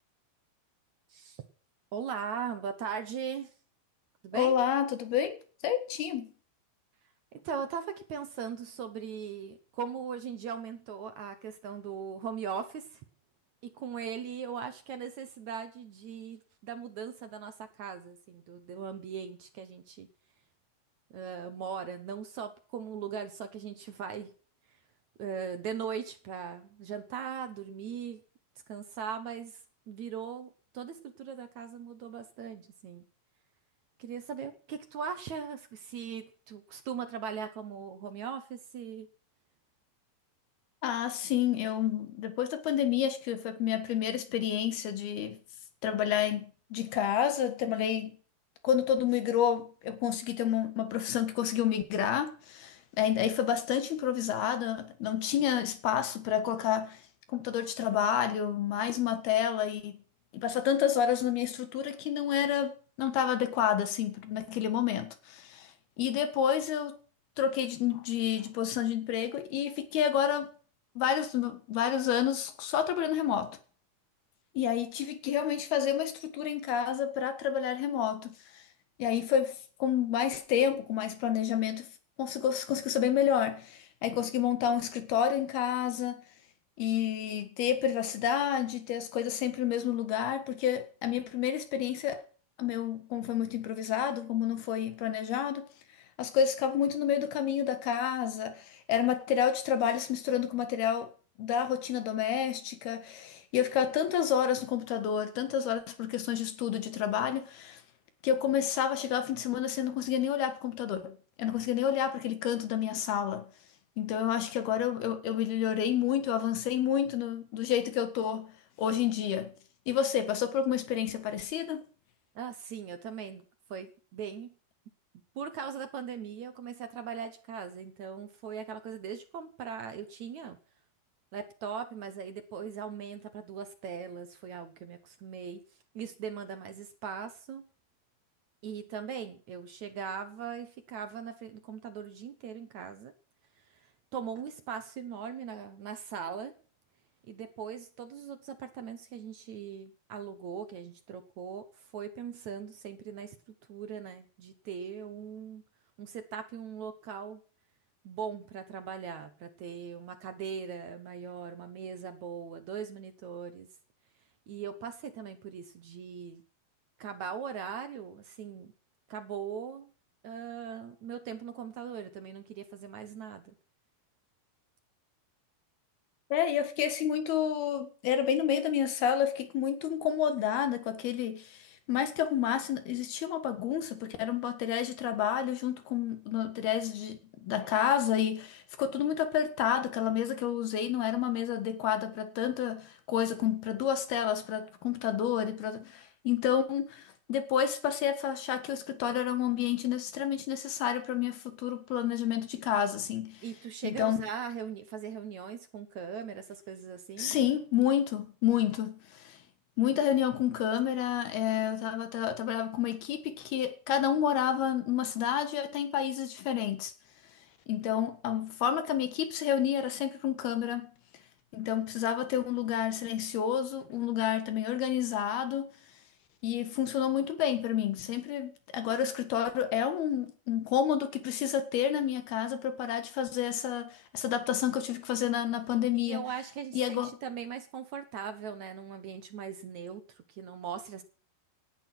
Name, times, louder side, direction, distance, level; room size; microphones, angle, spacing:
voice 1, 1.1-1.4 1.9-3.5 4.2-4.6 7.4-13.0 13.6-20.1 21.1-24.3 25.2-28.2 28.7-29.6 29.9-33.0 34.0-39.1 122.4-123.4 123.7-124.5 125.4-130.6 131.3-135.6 135.9-137.7 138.6-143.1 144.1-146.5 147.3-153.4 153.7-155.6 156.0-157.4 158.0-163.7 164.5-166.4 167.0-168.7 169.1-169.9 170.2-173.6 203.4-207.4 236.0-241.0, right 7 dB, 60° right, 2.3 m, -39 dB
voice 2, 4.3-6.3 40.8-45.4 45.8-48.2 48.6-57.0 57.3-60.0 60.3-65.7 66.0-67.0 67.4-70.5 71.0-73.6 74.6-78.6 79.0-81.9 82.2-86.2 86.8-92.2 92.6-95.7 96.2-101.1 101.4-107.8 108.2-113.5 114.0-119.5 119.9-121.8 176.3-181.6 181.9-203.4 203.8-204.3 207.2-209.4 209.8-216.9 217.7-220.9 221.5-225.7 226.4-236.3 236.7-237.2, left 10 dB, 80° left, 3.6 m, -29 dB
18.5 x 11.0 x 6.2 m
omnidirectional pair, 4.4 m